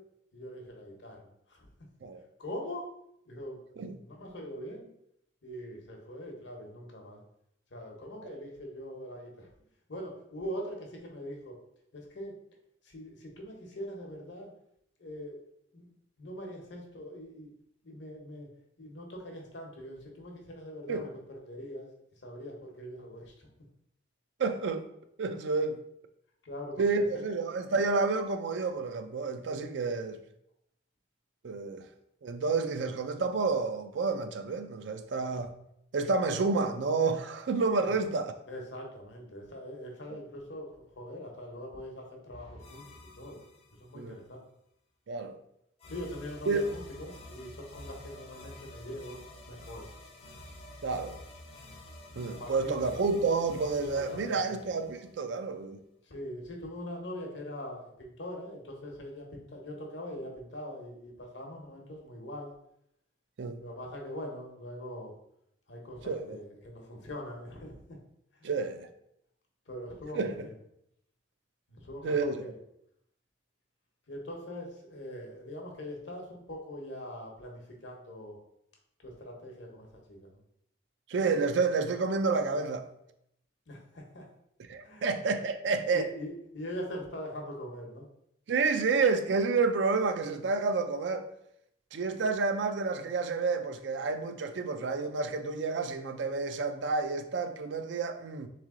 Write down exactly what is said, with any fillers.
Y yo le dije, la guitarra. ¿Cómo? Dijo, ¿no me has oído bien? Y se fue, claro, y nunca más. O sea, ¿cómo que dije yo la guitarra? Bueno, hubo otra que sí que me dijo, es que si, si tú me quisieras de verdad, eh, no me harías esto y, y, me, me, y no tocarías tanto. Yo, si tú me quisieras de verdad, me despertarías y sabrías por qué yo hago esto. Eso es. Claro. Sí, es eso. Esta yo la veo como yo, por ejemplo. Esta sí que es... Eh, entonces dices, con esta puedo, puedo enganchar bien. O sea, esta, esta me suma, no, no me resta. Exactamente. Esa, esa incluso, joder, hasta luego podéis hacer trabajo juntos y todo. Eso es muy interesante. Claro. Sí, yo también soy un músico y son con las que normalmente me llevo mejor. Claro. Puedes tocar juntos, puedes... Mira esto, has visto, claro. Sí, sí, tuve una novia que era pintora, entonces ella pintaba, yo tocaba y ella pintaba y, y pasábamos momentos muy guay. Sí. Lo que pasa es que, bueno, luego hay cosas sí. que, que no funcionan. Sí. Pero estuvo bien. Estuvo sí, bien. Sí. Y entonces, eh, digamos que estás un poco ya planificando tu estrategia con esa chica, ¿no? Sí, le estoy, le estoy comiendo la cabeza. y, y ella se lo está dejando comer, ¿no? Sí, sí, es que ese es el problema, que se está dejando comer. Si esta es además de las que ya se ve, pues que hay muchos tipos, pero hay unas que tú llegas y no te ves andar, y esta el primer día, mmm,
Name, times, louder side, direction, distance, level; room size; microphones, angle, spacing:
voice 1, 0.3-1.7 2.4-2.9 3.3-4.9 5.4-7.2 7.7-9.5 9.9-11.6 11.9-12.4 12.8-14.5 15.0-15.4 15.7-15.9 16.2-17.5 17.8-18.5 18.8-21.9 22.2-23.5 26.4-27.2 37.8-37.9 38.5-42.8 43.2-43.4 43.8-44.4 45.9-49.2 49.5-49.9 52.3-53.0 53.7-54.6 56.0-62.5 63.6-65.1 65.7-68.0 68.4-68.6 69.7-70.5 71.7-72.6 74.1-78.4 79.0-80.3 83.7-84.2 84.8-85.1 85.9-88.0, equal, 65° left, 0.9 m, -42 dB
voice 2, 24.4-24.8 25.2-25.8 26.8-30.2 31.4-31.8 32.2-35.5 35.9-38.3 44.0-44.2 45.1-45.4 46.5-46.6 50.8-51.2 52.2-55.8 63.4-63.6 66.1-66.4 68.4-68.9 70.2-70.3 72.0-72.5 81.1-82.9 84.7-86.1 88.5-91.3 91.9-98.5, right 4 dB, 60° right, 0.4 m, -29 dB
sound 1, 42.3-44.2 45.8-55.5, left 1 dB, 30° left, 0.6 m, -49 dB
3.6 x 3.2 x 3.6 m
head